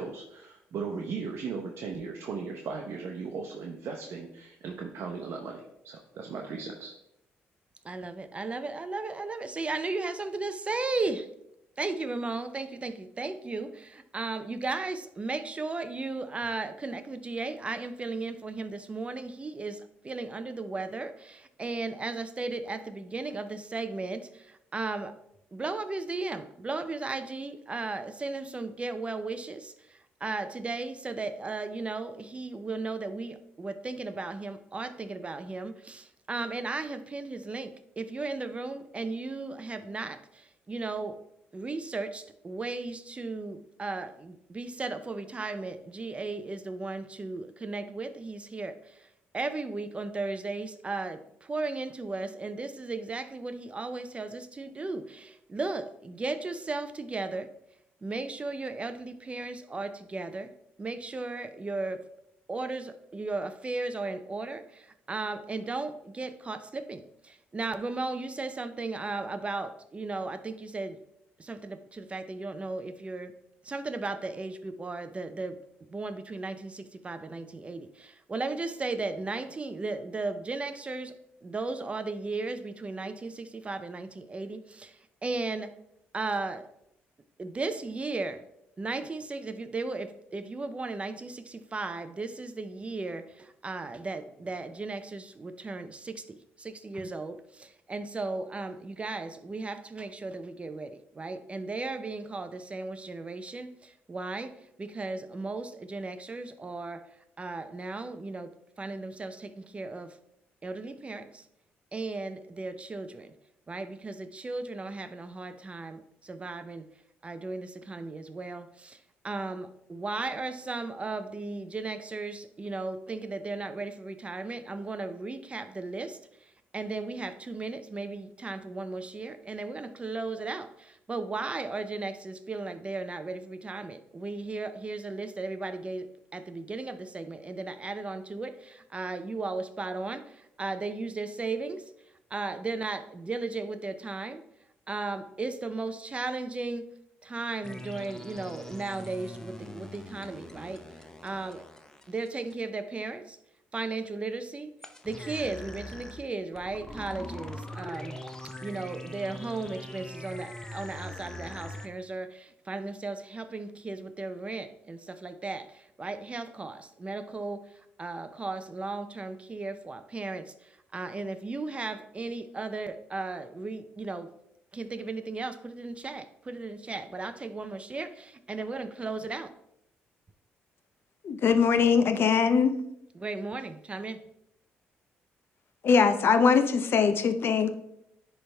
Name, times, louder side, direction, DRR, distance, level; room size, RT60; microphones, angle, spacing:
voice 1, 0.0-6.9, right 5 dB, 65° right, 1 dB, 0.8 m, -37 dB
voice 2, 7.8-11.3 11.8-25.2 25.5-37.7 38.0-41.2 41.5-49.1 49.3-57.5 58.0-60.5 60.8-62.0 62.5-71.0 71.4-73.3 73.6-75.6 75.9-85.7 86.1-86.7 87.4-88.5 88.8-107.1 107.4-110.2 110.6-111.4 111.9-113.3 113.7-116.8 117.2-141.9 142.3-144.4 144.9-146.9 147.2-150.9 151.2-151.7 152.1-153.4 153.7-154.7 155.0-158.2 158.4-174.3 174.7-179.5 183.1-184.2, right 3 dB, 25° right, 10 dB, 0.5 m, -36 dB
sound 1, 147.6-152.5 154.8-161.9, left 1 dB, 10° left, 0.7 m, -42 dB
voice 3, 181.2-182.7 185.8-187.7, left 5 dB, 55° left, 9 dB, 0.6 m, -22 dB
10.0 x 3.4 x 3.3 m, 0.79 s
cardioid pair, 85°, 5 cm